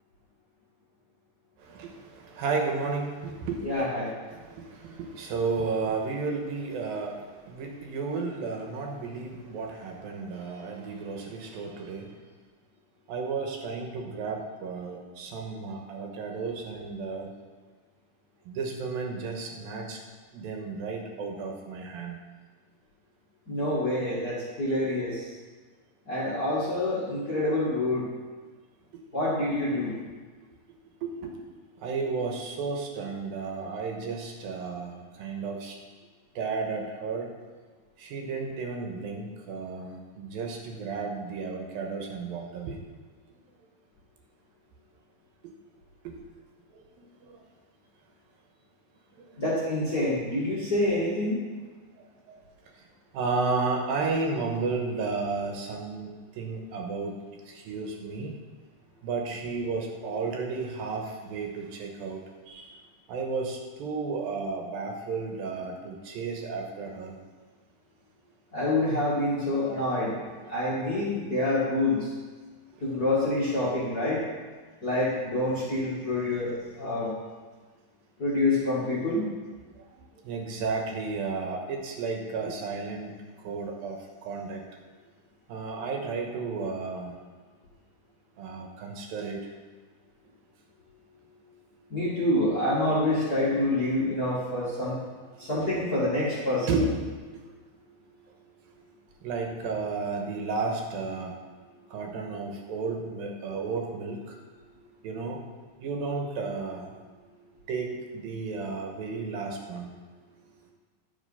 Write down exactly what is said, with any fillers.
Hi, good morning. Yeah, hi. So uh, we will be, uh, we, you will uh, not believe what happened uh, at the grocery store today. I was trying to grab uh, some uh, avocados, and uh, this woman just snatched them right out of my hand. No way, that's hilarious. And also incredible rude. What did you do? I was so stunned. Uh, I just uh, kind of stared at her. She didn't even blink, uh, just grabbed the avocados and walked away. That's insane. Did you say anything? Uh, I mumbled uh, something about excuse me, but she was already halfway to check out. I was too uh, baffled uh, to chase after her. I would have been so annoyed. I mean, there are rules to grocery shopping, right? Like don't steal produ- uh, produce from people. Exactly, uh, it's like a silent code of conduct. Uh, I try to uh, uh, consider it. Me too. I'm always try to leave enough for some something for the next person. Like uh, the last uh, carton of old mi- uh, oat milk, you know, you don't uh, take the uh, very last one.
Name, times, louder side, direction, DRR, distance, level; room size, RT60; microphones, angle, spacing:
voice 1, 1.6-3.8 4.3-12.2 13.1-17.3 18.5-20.0 20.3-22.2 30.1-30.2 31.0-31.4 31.8-35.8 36.4-37.3 38.0-42.8 46.0-46.2 46.7-46.8 47.2-47.4 49.1-49.4 52.3-52.4 52.7-52.9 53.1-57.1 57.5-58.3 59.0-62.8 63.1-67.2 70.1-70.2 72.7-72.9 79.8-83.1 83.4-84.6 85.5-87.2 88.4-89.5 96.7-97.4 99.2-101.4 101.9-104.4 105.0-105.5 105.8-106.9 107.7-109.9, right 4 dB, 75° right, 2 dB, 2.8 m, -33 dB
voice 2, 3.6-4.1 23.5-25.2 26.1-28.1 29.1-29.9 49.4-51.4 68.5-70.2 70.5-72.1 72.8-74.2 74.8-77.1 78.2-79.2 91.9-95.0 95.4-96.7, left 1 dB, 35° left, -8 dB, 1.7 m, -27 dB
11.0 x 7.2 x 5.6 m, 1.4 s
omnidirectional pair, 4.4 m